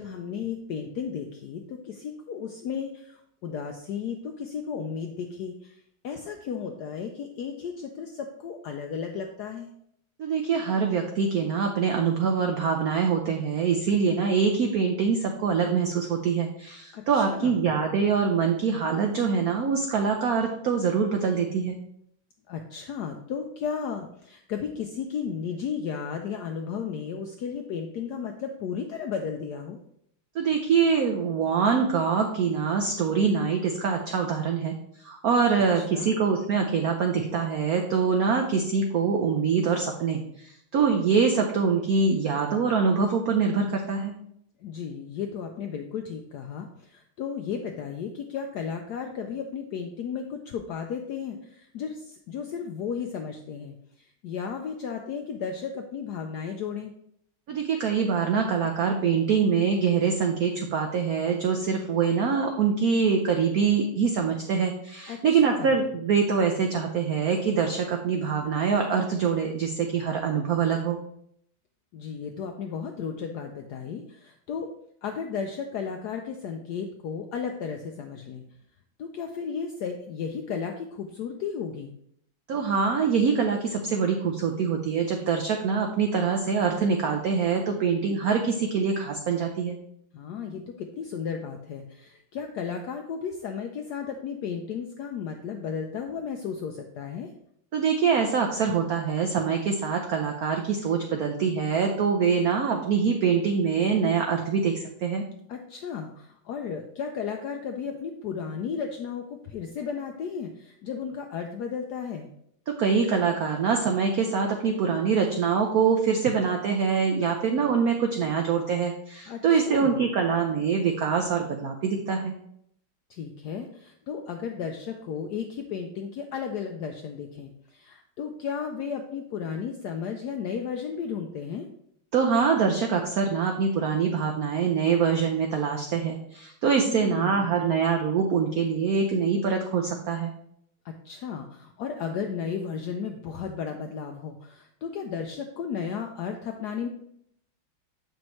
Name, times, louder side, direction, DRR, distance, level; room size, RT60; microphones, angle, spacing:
voice 1, 0.0-5.8 6.0-9.7 16.9-17.6 22.5-29.8 35.7-36.2 44.6-53.8 54.2-56.9 65.1-65.8 71.9-74.7 75.0-78.4 79.0-81.9 90.1-97.3 105.5-112.3 119.3-120.0 123.1-131.7 136.8-137.7 140.8-146.9, left 6 dB, 80° left, 4 dB, 0.9 m, -34 dB
voice 2, 10.2-21.8 30.3-34.7 35.0-44.1 57.5-71.0 82.5-89.8 97.7-105.2 112.7-122.3 132.1-140.3, right 6 dB, 90° right, 3 dB, 0.8 m, -24 dB
7.7 x 5.2 x 3.0 m, 0.72 s
omnidirectional pair, 2.3 m